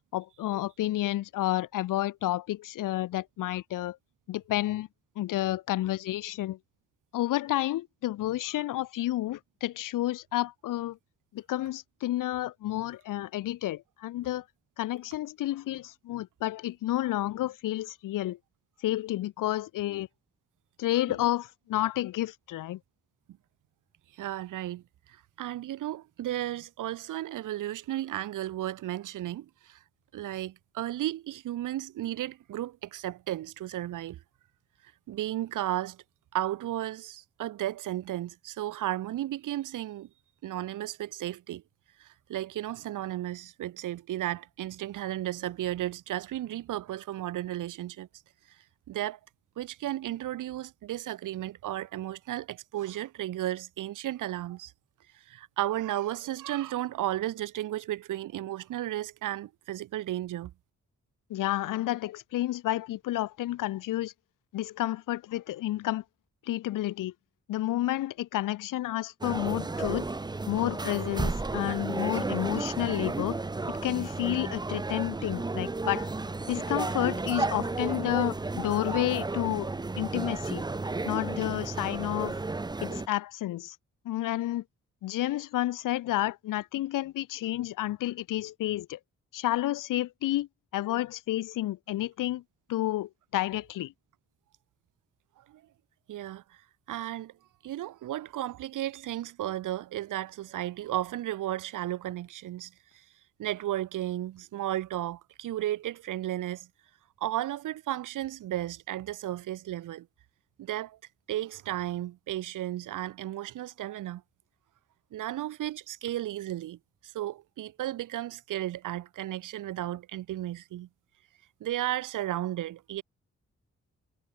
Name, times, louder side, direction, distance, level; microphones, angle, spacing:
voice 1, 0.1-4.0 4.3-4.9 5.2-6.6 7.1-11.0 11.3-14.4 14.8-18.4 18.8-20.1 20.8-22.8 61.3-64.1 64.5-66.0 66.5-67.1 67.5-70.1 70.5-73.4 73.7-76.1 76.5-79.7 80.0-80.6 81.0-82.3 82.8-83.7 84.0-84.6 85.0-89.0 89.3-90.5 90.7-92.4 92.7-93.9, left 15 dB, 85° left, 0.7 m, -30 dB
voice 2, 24.1-24.8 25.1-29.8 30.1-34.2 35.1-36.0 36.3-40.1 40.4-41.6 42.0-48.1 48.9-49.2 49.6-54.7 55.1-60.5 95.5-95.6 96.1-96.6 96.9-97.3 97.6-103.0 103.4-106.7 107.2-110.1 110.6-111.0 111.3-114.2 115.1-120.9 121.6-123.0, right 13 dB, 75° right, 0.7 m, -34 dB
sound 1, 69.2-83.1, right 3 dB, 15° right, 0.6 m, -33 dB
cardioid pair, 55°, 31 cm